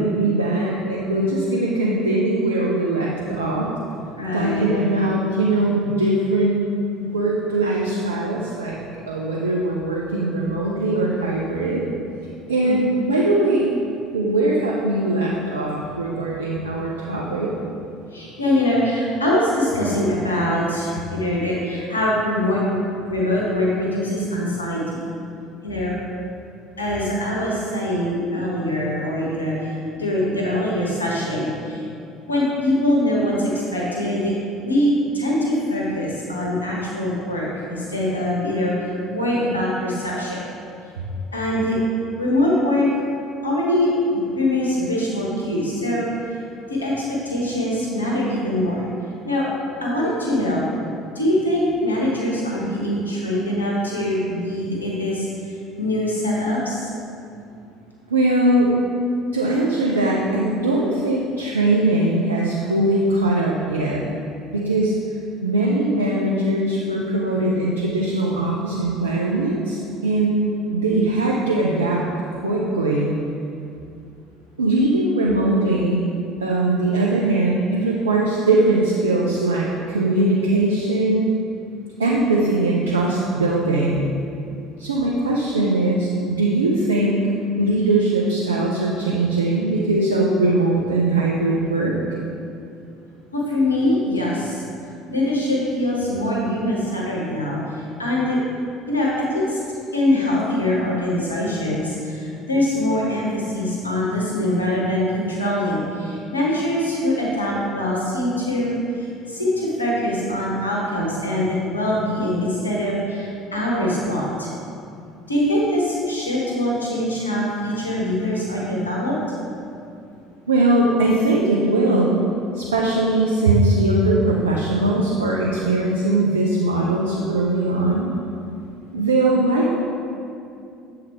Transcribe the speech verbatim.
be back, and we're just gonna continue where we left off, talking Right. about, you know, different work lifestyles, like uh, whether we're working remotely or hybrid. And by the way, where have we left off regarding our topic? Yeah, you know, I was discussing about, you know, the how remote remote work reduces anxiety. You know, as I was saying earlier, or you know, during the earlier session, when people know what's expected, we tend to focus on actual work instead of, you know, worrying about perception. And the remote work already removes visual cues, so the expectations matter even more. Now, I wanted to know, do you think managers are being trained enough to lead in these new setups? Well, to answer that, I don't think training has fully caught up yet because many managers were promoted in traditional office environments and they had to adapt quickly. Leading remotely, on the other hand, it requires different skills like communication, empathy, and trust building. So, my question is, do you think leadership styles are changing because of remote and hybrid work? Well, for me, yes. Leadership feels more human centered now. And, you know, at least in healthier organizations, there's more emphasis on listening rather than controlling. Managers who adapt well seem to seem to focus on outcomes and well-being instead of hours clocked. Do you think this shift will change how future leaders are developed? Well, I think it will, especially since younger professionals are experiencing these models early on. They'll likely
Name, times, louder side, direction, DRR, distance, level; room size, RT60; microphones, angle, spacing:
voice 1, 0.0-3.7 4.3-6.7 7.0-8.8 9.1-11.8 12.5-13.7 14.1-17.5 58.1-58.7 59.3-64.0 64.5-65.0 65.4-72.0 72.3-73.1 74.6-76.0 76.4-81.4 82.0-84.1 84.8-87.2 87.6-91.9 120.5-122.3 122.5-128.1 128.9-129.7, right 2 dB, 85° right, -3 dB, 0.5 m, -20 dB
voice 2, 4.1-4.7 12.6-12.8 18.1-22.8 23.1-25.0 25.6-25.9 26.8-31.8 32.3-34.3 34.6-40.4 41.3-41.8 42.2-42.9 43.4-46.0 46.7-48.8 49.3-49.5 49.8-50.6 51.1-55.3 55.8-56.9 93.3-94.6 95.1-97.6 98.0-98.4 98.9-99.6 99.9-114.5 115.3-119.2, left 1 dB, 90° left, -4 dB, 1.0 m, -23 dB
7.6 x 3.9 x 4.3 m, 2.5 s
figure-of-eight pair, 60°, 0 cm